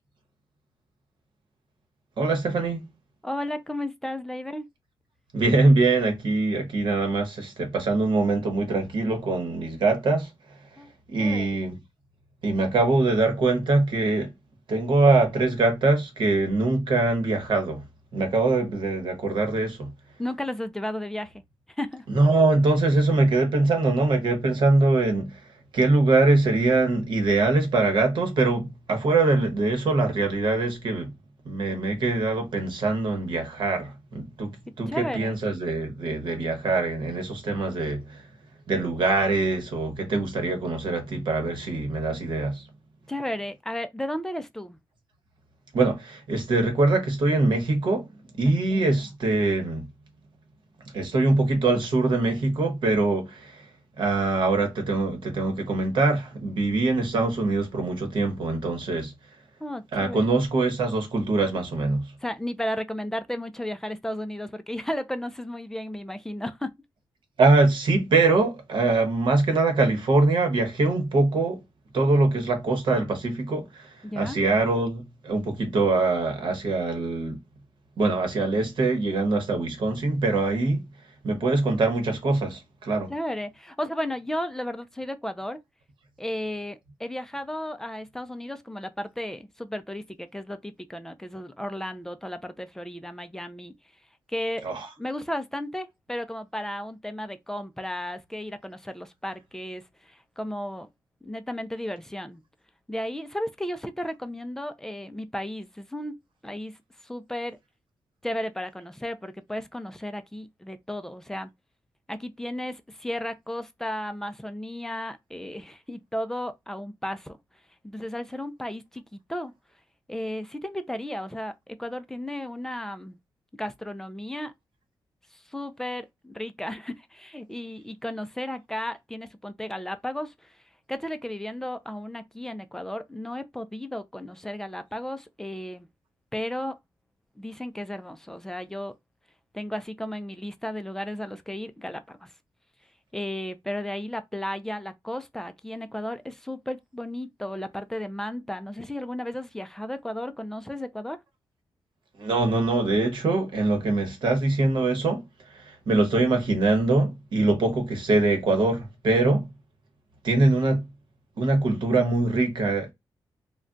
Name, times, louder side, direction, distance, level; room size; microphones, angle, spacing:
voice 1, 2.2-2.8 5.3-10.3 11.1-11.7 12.4-14.3 14.7-17.8 18.1-19.9 22.1-25.4 25.7-31.1 31.4-38.3 38.7-42.6 45.7-48.1 48.4-49.9 50.9-53.7 54.0-59.1 59.9-62.1 67.4-71.6 71.9-77.4 78.0-80.8 81.2-83.1 94.6-94.9 152.2-155.2 155.5-159.5 160.2-160.8 161.4-162.9, right 3 dB, 65° right, 1.0 m, -23 dB
voice 2, 3.2-4.7 10.8-10.9 11.2-11.5 20.2-21.3 21.8-22.0 34.9-35.4 43.1-44.8 48.7-48.8 59.6-60.3 62.2-66.7 74.0-74.4 83.1-85.6 86.2-93.7 94.3-94.6 95.0-100.9 101.2-102.4 102.9-106.2 106.4-106.8 107.0-107.6 108.2-111.5 112.1-117.4 117.8-119.5 120.1-123.2 123.6-124.5 125.3-130.6 130.9-135.9 136.3-136.8 137.4-138.9 139.5-142.3 143.1-151.2, left 1 dB, 5° left, 0.4 m, -34 dB
2.3 x 2.2 x 3.8 m
cardioid pair, 115°, 9 cm